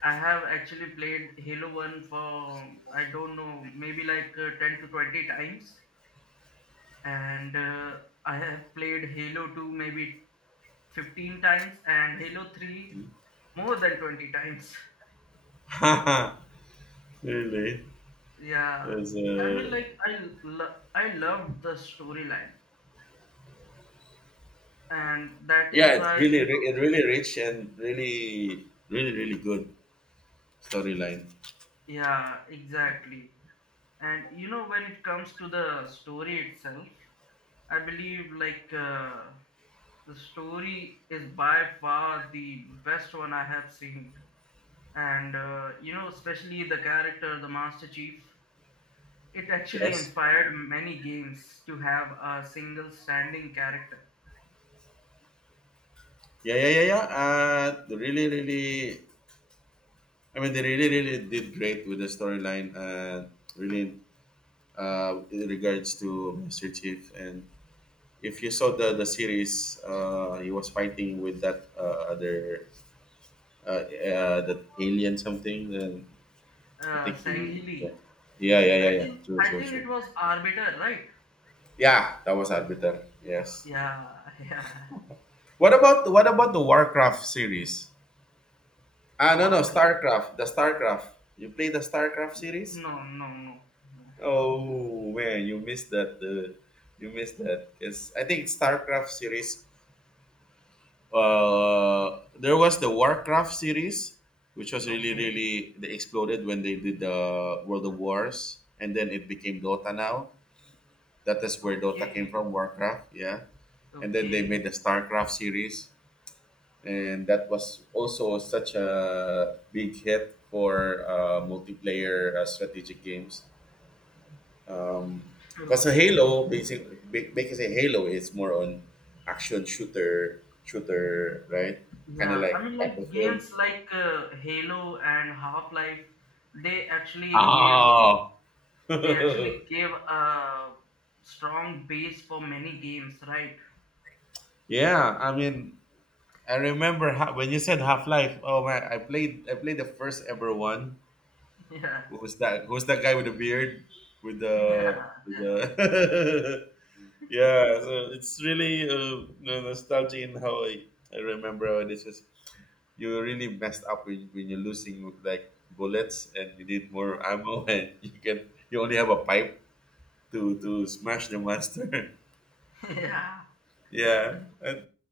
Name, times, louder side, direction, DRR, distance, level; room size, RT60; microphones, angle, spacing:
voice 1, 0.0-5.7 7.0-8.0 8.2-10.1 10.9-12.9 13.6-14.9 18.4-19.0 19.4-22.5 24.9-26.4 31.9-33.3 34.0-36.9 37.7-39.3 40.1-44.1 44.9-48.1 49.3-53.8 76.8-77.9 78.8-81.0 83.6-84.9 89.4-89.6 92.4-93.6 104.9-105.3 111.6-112.3 113.9-114.5 125.4-126.1 132.1-136.0 136.5-137.8 139.0-140.7 141.2-143.7 151.7-152.1 154.6-155.6 172.7-173.4 174.0-174.1, left 3 dB, 75° left, 4 dB, 1.3 m, -31 dB
voice 2, 12.6-13.1 15.7-16.4 17.2-17.8 18.8-19.7 25.7-28.6 28.9-29.6 30.7-31.2 49.7-50.1 56.4-59.0 60.3-63.3 63.6-63.9 64.8-67.4 68.2-72.6 73.6-76.0 77.0-77.5 77.8-77.9 78.4-79.6 81.8-83.6 84.6-85.0 85.6-87.9 89.2-91.1 91.4-92.8 94.2-96.5 97.0-99.5 101.1-104.1 104.6-110.3 111.3-113.4 114.0-115.9 116.8-120.3 120.5-123.4 124.7-125.3 125.7-128.8 129.3-130.4 130.7-131.8 132.2-133.4 137.3-138.3 138.9-139.6 144.7-145.7 146.5-150.9 152.1-153.8 154.2-154.9 155.3-156.7 157.3-160.8 161.1-162.1 163.0-165.4 165.7-167.9 168.2-168.4 168.7-169.5 170.3-172.1 173.9-174.8, equal, 5° left, 10 dB, 0.8 m, -26 dB
12.5 x 9.7 x 2.6 m, 0.37 s
head